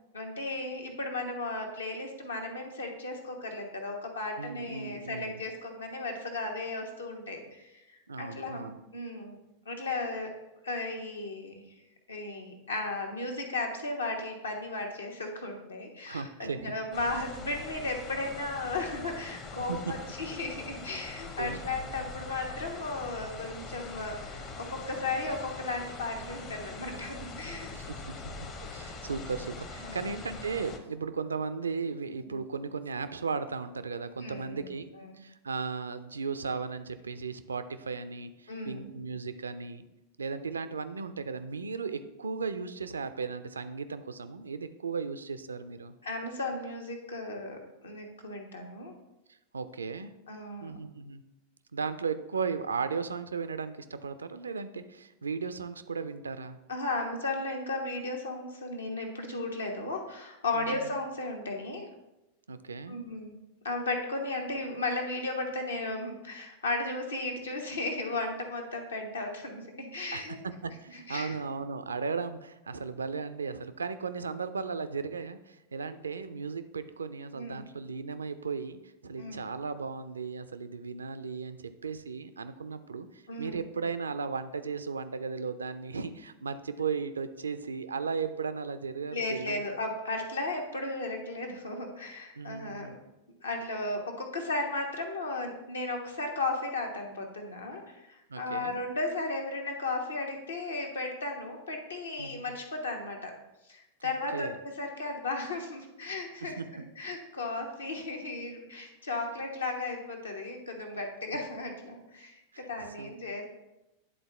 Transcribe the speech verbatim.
అంటే ఇప్పుడు మనం ఆ ప్లేలిస్ట్ మనమేం సెట్ చేసుకోక్కర్లేదు కదా! ఒక హ్మ్. పాటని హ్మ్. హ్మ్. సెలెక్ట్ చేసుకోంగానే వరుసగా అవే వస్తూ ఉంటాయి. అవును. అట్లా అవును. హ్మ్. అట్లా ఆహ్, ఈ ఈ ఆహ్, మ్యూజిక్ యాప్సే వాటి పని వాడు చేసేసుకుంటున్నాయి. ఓకే. న మా హస్బెండ్ మీద ఎప్పుడైనా కోపమొచ్చి అట్లాంటప్పుడు మాత్రం కొంచెం ఒక్కొక్కసారి ఒక్కొక్కలాంటి పాట పెడతాడనమాట. సూపర్. సూపర్. కానీ హ్మ్. ఏంటంటే, ఇప్పుడు కొంతమంది వి ఇప్పుడు హ్మ్. కొన్ని కొన్ని యాప్స్ వాడతా ఉంటారు గదా! హ్మ్. హ్మ్. కొంతమందికి హ్మ్. ఆహ్, జియో సావన్ అని చెప్పేసి, స్పాటిఫై అని, హ్మ్. వింక్ మ్యూజిక్ అని, లేదంటే ఇలాంటివన్నీ ఉంటాయి కదా! మీరు ఎక్కువగా యూజ్ చేసే యాప్ ఏదంటే సంగీతం కోసము ఏది ఎక్కువగా యూజ్ చేస్తారు మీరు? అమెజాన్ మ్యూజిక్ నెక్కువ వింటాను. ఓకే. ఆ! హుహుహుహు. దాంట్లో ఎక్కువ ఆడియో సాంగ్సే వినడానికి ఇష్టపడతారా? లేదంటే వీడియో సాంగ్స్ కూడా వింటారా? అహా! అమెజాన్‌లో ఇంకా వీడియో సాంగ్స్ నేనెప్పుడు చూడలేదు. ఆడియో హుహుహు. సాంగ్సే ఉంటాయి. ఓకే. హ్మ్. అవి పెట్టుకొని అంటే మళ్ళా వీడియో పెడితే నేను అటు చూసి, ఇటు చూసి వంట మొత్తం పెంటవుతుంది. అవును. అవును. అడగడం అసలు భలే అండి అసలు. కానీ కొన్ని సందర్భాల్లో అలా జరిగాయా? ఎలా అంటే మ్యూజిక్ పెట్టుకొని అసలు హ్మ్. దాంట్లో లీనమైపోయి అసలిది హ్మ్. చాలా బావుంది. అసలిది వినాలి అని చెప్పేసి అనుకున్నప్పుడు హ్మ్. మీరెప్పుడైనా అలా వంట చేస్తూ వంటగదిలో దాన్ని మర్చిపోయి ఇటొచ్చేసి అలా ఎప్పుడైనా అలా జరగా లేదు. లేదు. జరిగిందా? అప్ అట్లా ఎప్పుడు జరగలేదు. ఆహ్, హుహుహుహు. అట్లా ఒక్కొక్కసారి మాత్రం నేనొకసారి కాఫీ తాగుతాను పొద్దున్న. ఓకే. ఆహ్, రెండోసారి ఎవరైనా కాఫీ అడిగితే పెడతాను. పెట్టి హుహుహు. మర్చిపోతా అనమాట. తర్వాత ఓకే. వచ్చేసరికి అది బా కాఫీ చాక్లెట్ లాగా అయిపోతది. కొంచెం గట్టిగా అట్లా. ఇంక దాన్నేం సూపర్. చేయను.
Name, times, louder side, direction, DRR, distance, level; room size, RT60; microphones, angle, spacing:
voice 1, 0.1-9.4 9.7-10.3 10.6-11.5 12.1-27.7 29.8-30.0 32.2-32.4 34.2-34.7 35.0-35.2 38.5-38.9 46.0-48.9 50.3-50.8 56.7-61.9 62.9-63.4 63.6-70.4 70.9-71.3 77.3-77.7 79.2-79.5 83.3-83.7 89.1-93.0 93.4-103.3 103.7-113.5, left 2 dB, 70° left, 2 dB, 1.0 m, -35 dB
voice 2, 4.4-5.4 8.1-8.8 16.1-16.8 19.7-19.9 21.4-21.6 27.7-28.4 28.7-34.9 35.1-39.8 40.2-46.0 49.5-50.1 50.6-51.2 51.7-56.6 60.5-60.8 62.5-63.0 70.1-89.6 92.4-92.9 98.3-98.8 102.2-102.6 104.0-104.6 106.4-106.6 112.5-113.1, right 5 dB, 75° right, 11 dB, 0.4 m, -36 dB
sound 1, 16.9-30.8, left 3 dB, 35° left, 0.8 m, -43 dB
10.0 x 4.0 x 3.3 m, 0.95 s
figure-of-eight pair, 90°, 0 cm